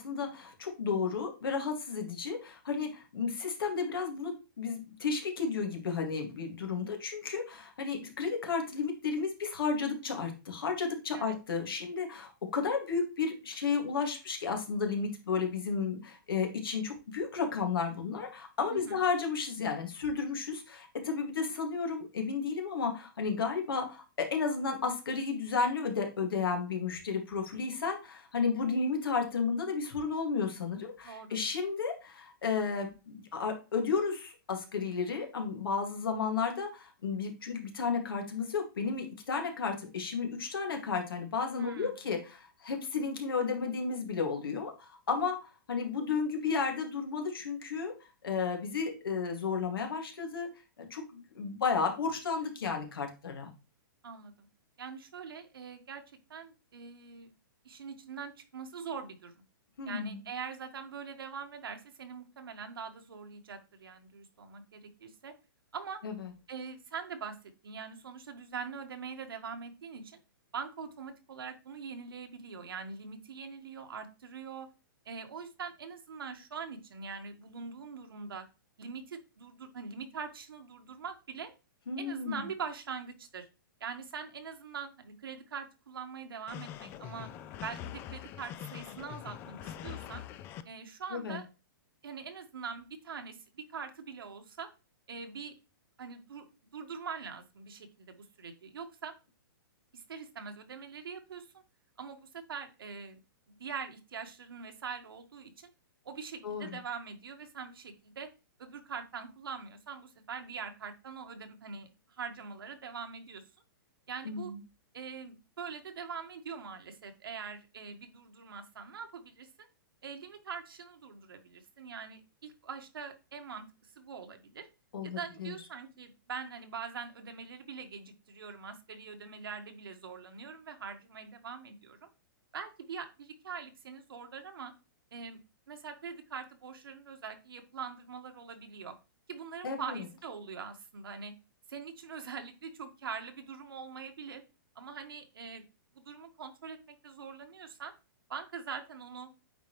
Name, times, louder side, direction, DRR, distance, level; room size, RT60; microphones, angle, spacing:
voice 1, 0.0-47.9 48.2-50.5 50.8-53.5 59.8-60.2 66.0-66.3 81.9-82.5 91.1-91.4 106.4-106.8 114.2-114.6 124.9-125.5 139.6-140.0, left 5 dB, 90° left, 3 dB, 2.2 m, -33 dB
voice 2, 31.0-31.4 41.6-41.9 54.0-54.5 54.8-56.0 56.3-57.3 57.6-59.4 59.8-65.3 65.7-66.0 66.5-70.2 70.5-74.7 75.0-78.5 78.8-81.5 82.0-83.5 83.8-87.3 87.6-90.2 90.6-91.5 92.0-94.7 95.1-95.5 96.0-96.5 96.7-99.1 99.9-101.6 102.0-103.2 103.5-105.7 106.0-108.3 108.6-113.4 114.1-114.5 114.9-119.7 120.0-124.7 125.0-132.1 132.5-134.7 135.1-135.4 135.7-139.0 139.3-141.3 141.7-144.4 144.7-145.7 145.9-147.9 148.3-149.3, right 6 dB, 85° right, 6 dB, 1.4 m, -43 dB
sound 1, 86.5-90.6, left 11 dB, 20° left, 0.3 m, -43 dB
9.1 x 4.2 x 3.1 m, 0.30 s
hypercardioid pair, 155°, 12 cm